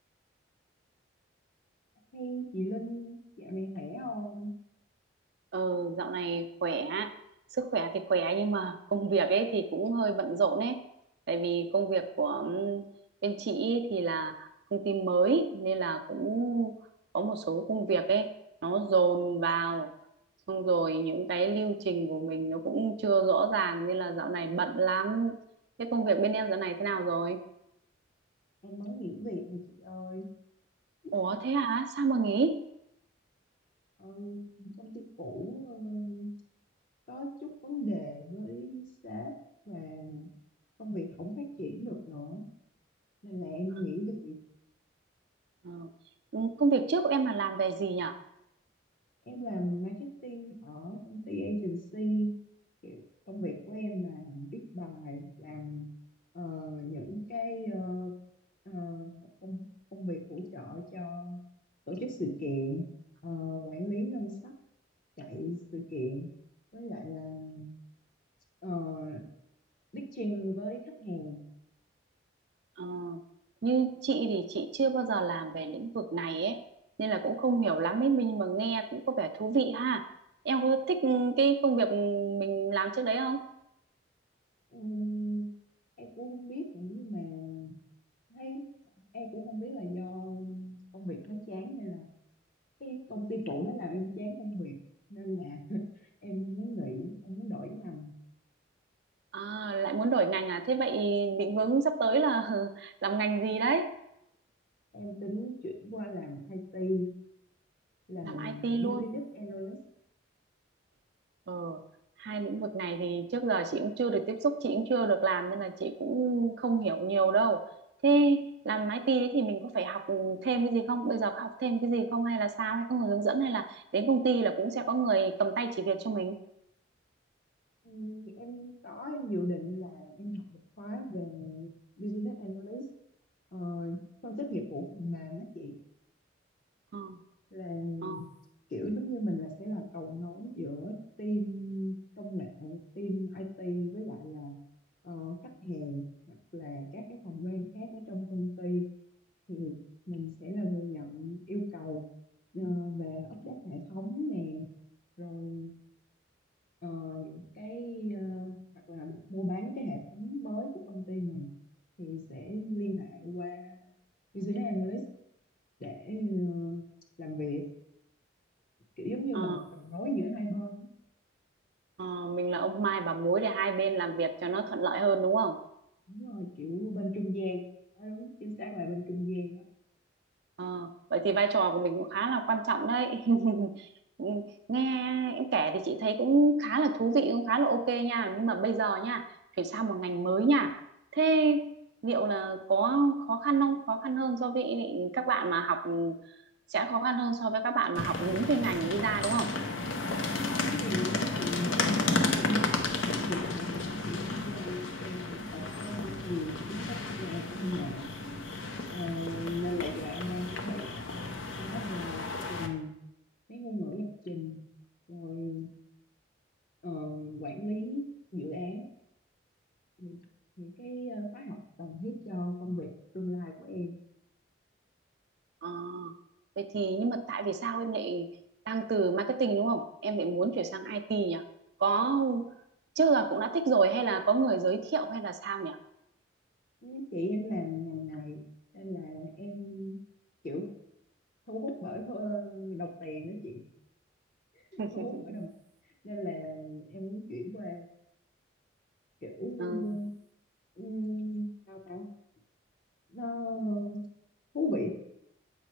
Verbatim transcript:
Hey, chị Linh, dạo này khỏe không? Ừ, dạo này khỏe, sức khỏe thì khỏe nhưng mà công việc ấy thì cũng hơi bận rộn ấy. Tại vì công việc của ừm, bên chị ý thì là công ty mới nên là cũng có một số công việc ấy nó dồn vào, xong rồi những cái lưu trình của mình nó cũng chưa rõ ràng nên là dạo này bận lắm. Thế công việc bên em dạo này thế nào rồi? Em mới nghỉ việc rồi chị ơi. Ủa thế hả? Sao mà nghỉ? Ừm, Công ty cũ ừm, có chút vấn đề với sếp và công việc không phát triển được nữa nên là em nghỉ việc. Ờ. Ừ, công việc trước của em là làm về gì nhỉ? Em làm marketing ở công ty agency. Kiểu công việc của em là viết bài, làm ờ, những cái ờ, ờ, công công việc hỗ trợ cho tổ chức sự kiện, ờ, quản lý ngân sách, chạy sự kiện, với lại là uh, pitching với khách hàng. Ờ, như chị thì chị chưa bao giờ làm về lĩnh vực này ấy nên là cũng không hiểu lắm ấy, nhưng mà nghe cũng có vẻ thú vị ha. Em có thích cái công việc mình làm trước đấy không? Ừm, em cũng không biết nữa, nhưng mà thấy em cũng không biết là do công việc nó chán hay là cái công ty cũ nó làm em chán công việc, nên là em muốn nghỉ, em muốn đổi ngành. À, lại muốn đổi ngành à? Thế vậy định hướng sắp tới là làm ngành gì đấy? Em tính chuyển qua làm i tê, Làm làm i tê luôn. business analyst. Ờ, hai lĩnh vực này thì trước giờ chị cũng chưa được tiếp xúc, chị cũng chưa được làm nên là chị cũng không hiểu nhiều đâu. Thế làm i tê đấy thì mình có phải học thêm cái gì không? Bây giờ có học thêm cái gì không hay là sao? Hay có người hướng dẫn hay là đến công ty là cũng sẽ có người cầm tay chỉ việc cho mình? Ừm, em có em dự định là em học một khóa về business analyst, ờ, phân tích nghiệp vụ phần mềm á chị, Ờ, là ờ, kiểu giống như mình là sẽ là cầu nối giữa team công nghệ, team i tê với lại là ờ, khách hàng hoặc là các cái phòng ban khác ở trong công ty, thì mình sẽ là người nhận yêu cầu ờ, về update hệ thống nè, rồi ờ, những cái ờ, hoặc là mua bán cái hệ thống mới của công ty mình, thì sẽ liên hệ qua business analyst để ờ, làm việc, kiểu giống như ờ. mình là cầu nối giữa hai bên. Ờ, mình là ông Mai bà Mối để hai bên làm việc cho nó thuận lợi hơn đúng không? Đúng rồi, kiểu bên trung gian. Ờ, đúng chính xác là bên trung gian đó. Ờ, vậy thì vai trò của mình cũng khá là quan trọng đấy. Nghe em kể thì chị thấy cũng khá là thú vị, cũng khá là ok nha. Nhưng mà bây giờ nha, chuyển sang một ngành mới nha. Thế liệu là có khó khăn không? Khó khăn hơn so với các bạn mà học, sẽ khó khăn hơn so với các bạn mà học đúng chuyên ngành đi ra đúng không? Thì nói chung em em dự định là sẽ chuyển qua em ở nhiều kiến thức về công nghệ. Ờ, nên là giờ em đang chuẩn bị khá là làm mấy ngôn ngữ lập trình, rồi ờ, quản lý dự án, những, những cái ờ, khóa học cần thiết cho công việc tương lai của em. Ờ, vậy thì nhưng mà tại vì sao em lại đang từ marketing đúng không? Em lại muốn chuyển sang i tê nhỉ? Có trước là cũng đã thích rồi hay là có người giới thiệu hay là sao nhỉ? Với chị em làm ngành này nên là em kiểu thu hút bởi ờ, đồng tiền đó chị, thu hút bởi đồng, nên là em muốn chuyển qua kiểu Ừ. ừm, sao ta, nó thú vị.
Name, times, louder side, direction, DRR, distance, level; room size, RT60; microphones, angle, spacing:
voice 1, 2.1-4.5 28.6-30.3 31.0-31.1 34.0-36.3 37.1-39.3 39.7-40.3 40.8-42.4 43.2-44.4 49.3-49.9 50.2-52.3 52.8-53.0 53.3-55.9 56.3-58.1 58.7-59.7 59.9-61.4 61.9-62.9 63.2-64.5 65.2-66.3 66.7-67.7 68.6-69.2 69.9-71.4 84.7-85.5 86.0-87.8 88.3-88.6 89.1-92.1 92.8-94.8 95.1-95.8 96.2-98.1 104.9-107.1 108.1-109.8 127.8-131.7 132.0-132.8 133.5-135.8 137.5-138.3 138.7-144.6 145.0-148.8 149.5-149.8 150.1-152.0 152.5-154.7 155.2-155.7 156.8-158.6 158.9-161.5 162.0-163.9 164.3-165.0 165.8-166.9 167.2-167.6 169.0-170.9 176.1-177.7 178.0-179.6 200.6-202.7 203.2-208.1 208.9-211.0 211.6-212.9 213.5-214.6 215.1-215.7 216.8-218.0 218.3-218.9 220.0-220.2 220.6-223.9 236.8-238.4 238.7-240.0 240.4-240.7 241.5-243.6 244.7-245.5 246.0-247.9 249.2-250.1 250.8-252.1 253.1-254.0 254.5-254.9, equal, 45° left, 1 dB, 0.9 m, -37 dB
voice 2, 5.5-7.1 7.5-10.8 11.3-12.9 13.2-16.8 17.1-18.3 18.6-19.9 20.5-25.4 25.8-27.4 31.1-32.6 45.6-45.9 46.3-48.2 72.8-73.2 73.6-76.6 77.0-80.1 80.4-83.5 99.3-103.9 108.2-109.0 111.5-111.8 112.2-117.6 118.0-126.4 136.9-137.2 138.0-138.2 169.3-169.6 172.0-175.6 180.6-183.9 184.2-189.3 189.6-190.8 191.1-191.7 192.0-196.2 196.7-199.5 225.6-226.1 226.6-228.3 228.7-231.4 231.8-232.5 233.0-235.8 244.8-245.2 249.6-249.8, right 4 dB, 60° right, 8 dB, 0.4 m, -28 dB
sound 1, 197.9-212.7, left 3 dB, 80° left, 0.6 m, -33 dB
7.5 x 5.1 x 3.1 m, 0.79 s
head